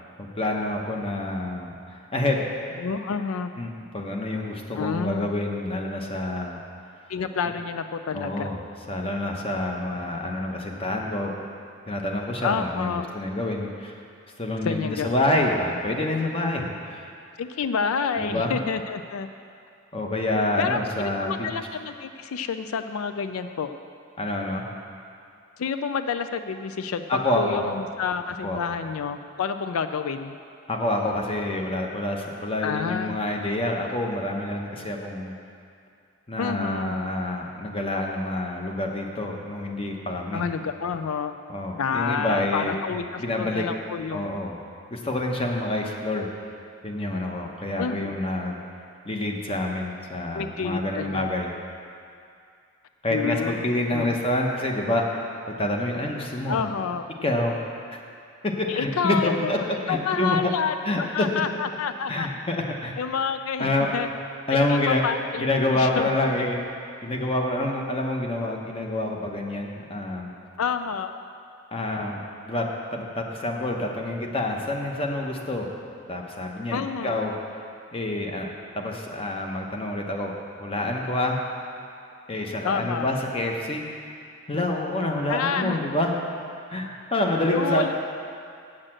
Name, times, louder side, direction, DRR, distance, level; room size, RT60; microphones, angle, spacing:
voice 1, 0.2-2.4 3.6-6.6 8.1-8.6 8.9-11.3 11.9-13.9 14.4-17.1 18.2-18.6 19.9-21.5 24.2-24.7 27.1-27.6 28.4-28.6 30.7-35.3 36.3-40.4 41.5-42.8 43.2-43.7 44.1-44.6 44.9-46.3 46.8-48.6 49.0-51.5 53.0-55.1 55.6-56.6 57.2-57.6 57.9-58.0 58.4-59.6 59.9-60.5 60.8-61.3 62.1-63.0 63.6-63.9 64.5-65.0 65.4-66.6 67.0-70.3 71.7-75.7 76.1-77.3 77.9-80.3 80.6-81.4 82.3-83.9 84.5-86.1 86.7-87.9, left 1 dB, 25° left, 1 dB, 0.9 m, -27 dB
voice 2, 2.8-3.5 4.8-5.3 7.1-8.5 12.4-13.1 14.6-15.1 17.4-19.3 20.6-23.8 25.6-30.3 32.6-33.2 36.4-37.0 40.3-41.3 41.8-44.3 47.8-48.1 50.3-51.3 53.1-54.2 56.5-57.0 58.6-59.5 59.9-62.3 63.0-64.1 64.5-66.1 70.6-71.1 76.7-77.1 82.6-83.1 85.3-85.8 87.5-87.9, left 6 dB, 90° left, 9 dB, 0.4 m, -29 dB
8.8 x 6.5 x 7.6 m, 2.4 s
head